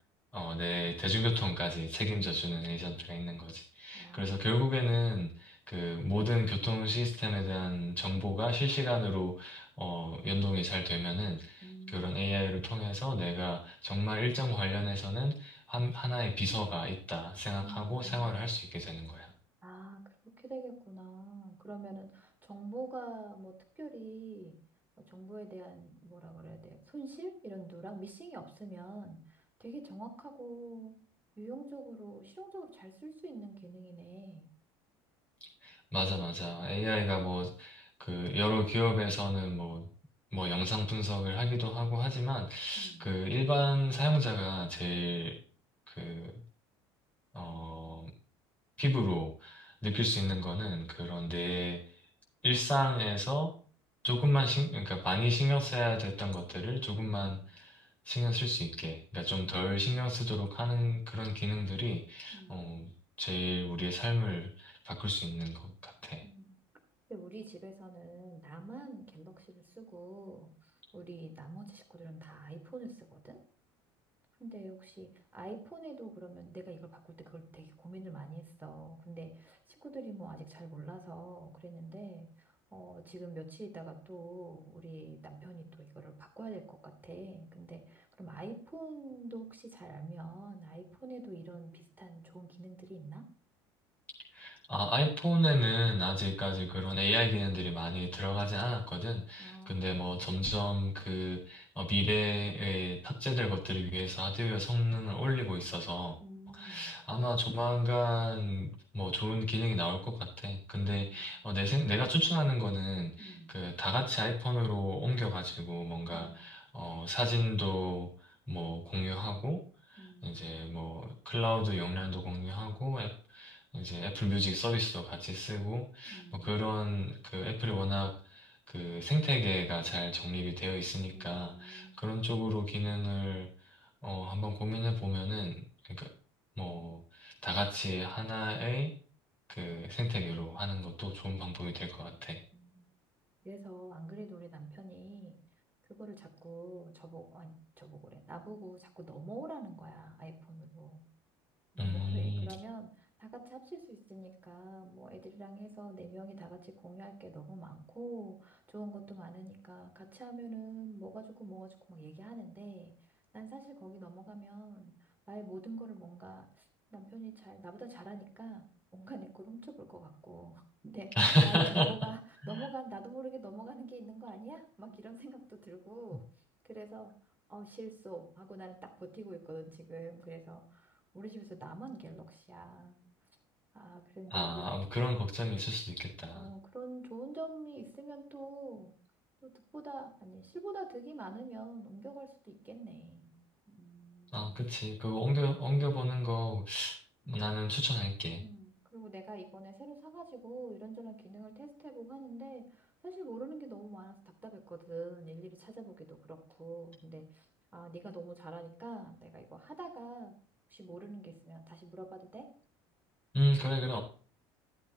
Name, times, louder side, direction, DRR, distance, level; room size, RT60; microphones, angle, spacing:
voice 1, 0.3-19.3 35.6-39.9 40.3-45.4 45.9-46.3 47.3-48.1 48.8-52.0 52.4-53.5 54.0-62.9 63.2-66.2 94.3-106.2 106.6-108.7 108.9-119.6 119.9-136.1 136.6-138.9 139.5-142.4 151.8-152.5 171.1-171.9 172.5-172.7 176.1-176.2 184.3-186.5 194.3-197.0 197.2-198.4 213.3-214.0, left 1 dB, 10° left, -1 dB, 4.5 m, -33 dB
voice 2, 2.1-2.9 3.9-4.6 11.6-12.6 17.6-18.5 19.6-20.0 20.4-24.6 25.0-30.9 31.4-34.5 42.7-43.1 57.0-57.5 62.3-62.7 66.2-66.6 67.1-73.4 74.4-93.3 99.4-100.1 106.2-106.9 110.9-111.3 113.2-113.5 116.1-116.4 120.0-120.7 126.1-126.6 131.1-132.0 142.5-142.8 143.4-145.4 146.0-151.0 151.7-162.9 163.3-165.0 165.3-166.6 166.9-168.7 168.9-171.1 171.4-172.2 172.5-176.2 176.7-177.1 177.5-183.0 183.7-184.6 186.3-189.0 189.4-193.4 193.7-194.6 198.4-207.4 207.7-210.3 210.7-212.5, right 2 dB, 15° right, 5 dB, 3.2 m, -47 dB
14.0 x 8.5 x 2.9 m, 0.40 s
hypercardioid pair, 75°, 13 cm